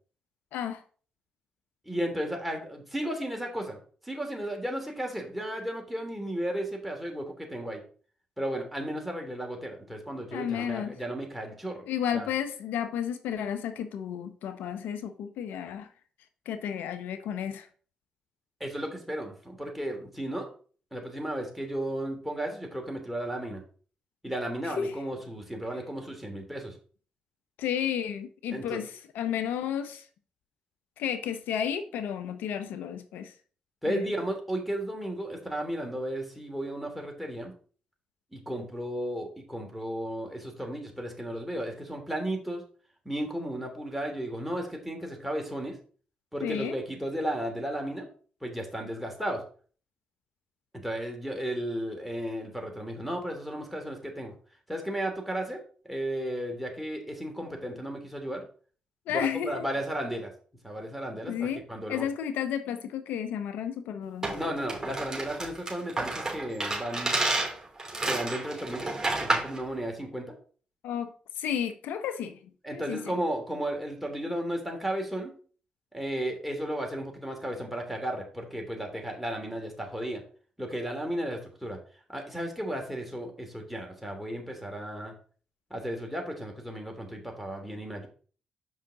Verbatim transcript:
Ah, Y entonces ah, sigo sin esa cosa, sigo sin esa, ya no sé qué hacer, ya, ya no quiero ni, ni ver ese pedazo de hueco que tengo ahí. Pero bueno, al menos arreglé la gotera. Entonces cuando llego al ya no me, menos. ya no me cae el chorro. Igual Ya. pues ya puedes esperar hasta que tu, tu papá se desocupe ya que te ayude con eso. Eso es lo que espero, ¿no? Porque si no, la próxima vez que yo ponga eso, yo creo que me tiro la lámina. Y la lámina vale como su, siempre vale como sus cien mil pesos. Sí, y Entonces, pues al menos que, que esté ahí, pero no tirárselo después. entonces, digamos, hoy que es domingo, estaba mirando a ver si voy a una ferretería y compro, y compro esos tornillos, pero es que no los veo, es que son planitos, miden como una pulgada, y yo digo, no, es que tienen que ser cabezones, porque los Sí, huequitos de la, de la lámina, pues ya están desgastados. Entonces yo, el, eh, el ferretero me dijo, no, pero esos son los más cabezones que tengo. ¿Sabes qué me va a tocar hacer? Eh, ya que es incompetente, no me quiso ayudar, voy a comprar varias arandelas, o sea, varias arandelas para que sí, cuando esas lo... cositas de plástico que se amarran súper duro. No, no, no, las arandelas son esos con metálicos que van, que van dentro del tornillo, que son como una moneda de cincuenta. Oh, sí, creo que sí. Sí, Entonces, sí. como, como el, el tornillo no, no es tan cabezón, eh, eso lo va a hacer un poquito más cabezón para que agarre, porque pues la teja, la lámina ya está jodida. Lo que es la lámina de la estructura. Ah, ¿sabes qué? Voy a hacer eso, eso ya. O sea, voy a empezar a, a hacer eso ya, aprovechando que es domingo, de pronto mi papá va bien y me ayuda.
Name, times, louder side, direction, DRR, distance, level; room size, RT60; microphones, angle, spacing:
voice 1, 0.5-0.8 10.3-11.0 11.9-15.9 16.5-17.7 24.8-24.9 27.6-30.0 31.0-33.3 33.9-34.1 46.4-46.8 59.1-59.6 61.3-61.6 61.9-64.4 70.8-71.1 71.4-72.4 72.7-73.1, left 9 dB, 85° left, 10 dB, 0.7 m, -32 dB
voice 2, 1.8-3.8 4.0-7.8 8.4-11.8 12.1-12.3 18.6-20.5 20.9-23.6 24.2-26.8 28.5-28.8 33.8-37.5 38.3-42.6 43.0-45.8 46.3-48.1 48.4-49.4 50.7-54.3 54.7-58.4 59.1-60.3 60.6-62.1 64.3-67.2 68.1-68.9 69.2-70.3 72.6-75.3 75.9-80.2 80.6-81.8 82.1-85.2 85.7-88.1, right 1 dB, 5° right, 2 dB, 2.9 m, -34 dB
sound 1, 64.2-69.6, right 2 dB, 20° right, 3.0 m, -30 dB
7.4 x 5.5 x 3.7 m, 0.41 s
supercardioid pair, 55°, 3 cm